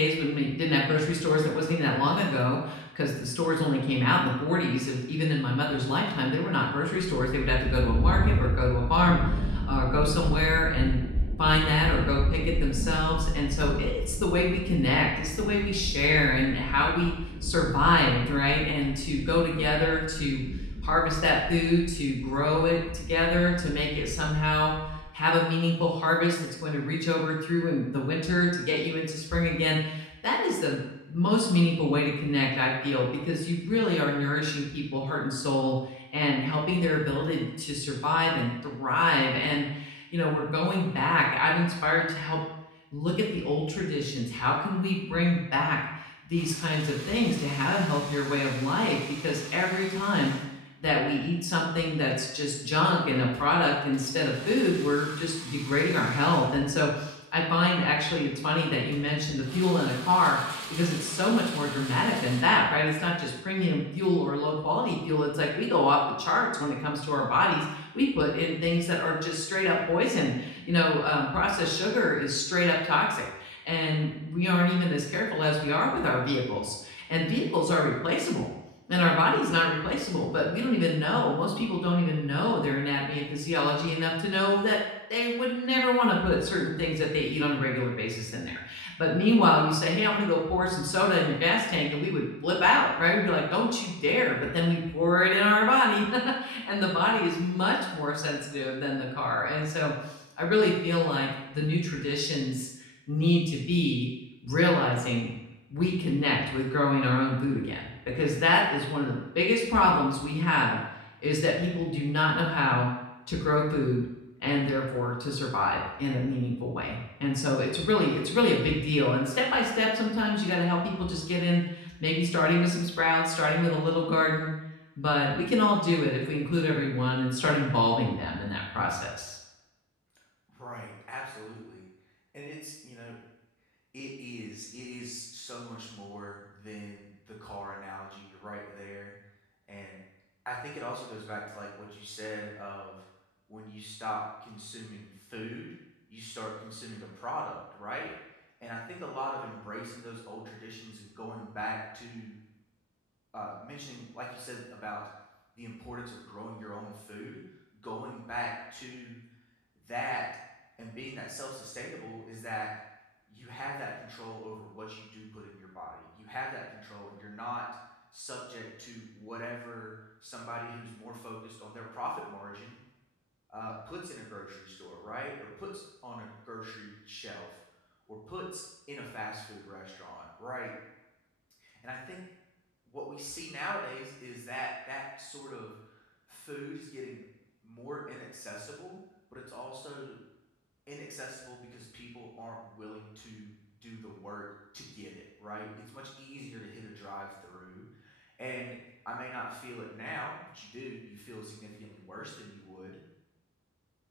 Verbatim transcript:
when we didn't have grocery stores, that wasn't even that long ago, because the stores only came out in the forties. Even in my mother's lifetime, they were not grocery stores. They would have to go to a market or go to a farm or go somewhere and find that or go pick it themselves. And so it's the way we connect, it's the way we share and how we survived, right? And to go together, to harvest that food, to grow it together, to make it somehow have a meaningful harvest that's going to reach over through in the winter to get you into spring again. That is the most meaningful way to connect, I feel, because you really are nourishing people heart and soul and helping their ability to survive and thrive. And you know, we're going back. I'm inspired to help look at the old traditions. How can we bring back these kinds of things to have a healthier way of life? Because every time that we eat something that's just junk and a product instead of food, we're just degrading our health. And so I find, actually, it's funny that you mentioned the fuel in a car, because it's so much more dramatic than that, right? It's not just premium fuel or low quality fuel. It's like we go off the charts when it comes to our bodies. We put in things that are just straight up poison. You know, um, processed sugar is straight up toxic. And we aren't even as careful as we are with our vehicles. And vehicles are replaceable. And our body's not replaceable, but we don't even know. Most people don't even know their anatomy and physiology enough to know that they would never want to put certain things that they eat on a regular basis in there. But meanwhile, you say, hey, I'm gonna go pour some soda in your gas tank, and we would flip out, right? We'd be like, don't you dare. But then we pour it in our body, and the body is much more sensitive than the car. And so I really feel like the new traditions need to be realizing we connect with growing our own food again. Because that is one of the biggest problems we have, is that people do not know how to grow food and therefore to survive in a meaningful way. And so it's really, it's really a big deal. And step by step, sometimes you gotta help people just get in, maybe starting with some sprouts, starting with a little garden, but we can all do it if we include everyone and start involving them in that process. Right, absolutely. And it's, you know, it is, it is so much more than the car analogy. You're right there. And I think it also goes back to like what you said of when you stop consuming food, you start consuming a product, right? And I think a lot of embracing those old traditions and going back to uh, mentioning, like you said, about the importance of growing your own food, going back to that and being that self-sustainable is that you have that control over what you do put in your body. You have that control, and you're not subject to whatever somebody who's more focused on their profit margin uh, puts in a grocery store, right? Or puts on a grocery shelf, or puts in a fast food restaurant, right? And I think what we see nowadays is that that sort of food is getting more inaccessible, but it's also inaccessible because people aren't willing to do the work to get it, right? It's much easier to hit a drive-through, and I may not feel it now, but you do. You feel significantly worse than you would.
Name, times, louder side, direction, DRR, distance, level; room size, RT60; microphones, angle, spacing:
voice 1, 0.0-11.0 11.4-17.1 17.4-20.4 20.8-24.7 25.1-30.8 31.1-42.4 42.9-50.3 50.8-78.5 78.9-84.8 85.1-104.1 104.4-105.3 105.7-110.8 111.2-112.9 113.3-114.0 114.4-124.5 125.0-129.4, left 2 dB, 80° left, -1 dB, 0.5 m, -26 dB
sound 1, 7.1-25.1, equal, 85° right, 0.9 m, -30 dB
sound 2, 46.3-50.7 53.0-53.5 53.9-56.6 57.7-57.8 58.3-59.2 59.4-62.4, right 2 dB, 70° right, 0.5 m, -42 dB
voice 2, 130.5-133.2 133.9-139.1 139.7-140.0 140.5-143.1 143.5-145.7 146.1-148.1 148.6-152.4 153.3-155.1 155.6-157.4 157.7-159.2 159.8-160.3 160.8-162.7 163.3-167.7 168.1-169.9 170.2-172.8 173.5-177.6 178.1-178.6 178.9-180.7 181.6-182.2 182.9-187.2 187.6-189.0 189.3-190.2 190.9-193.5 193.8-194.5 194.7-198.8 199.1-203.0, equal, 5° left, -5 dB, 0.4 m, -42 dB
2.9 x 2.0 x 2.5 m, 0.93 s
head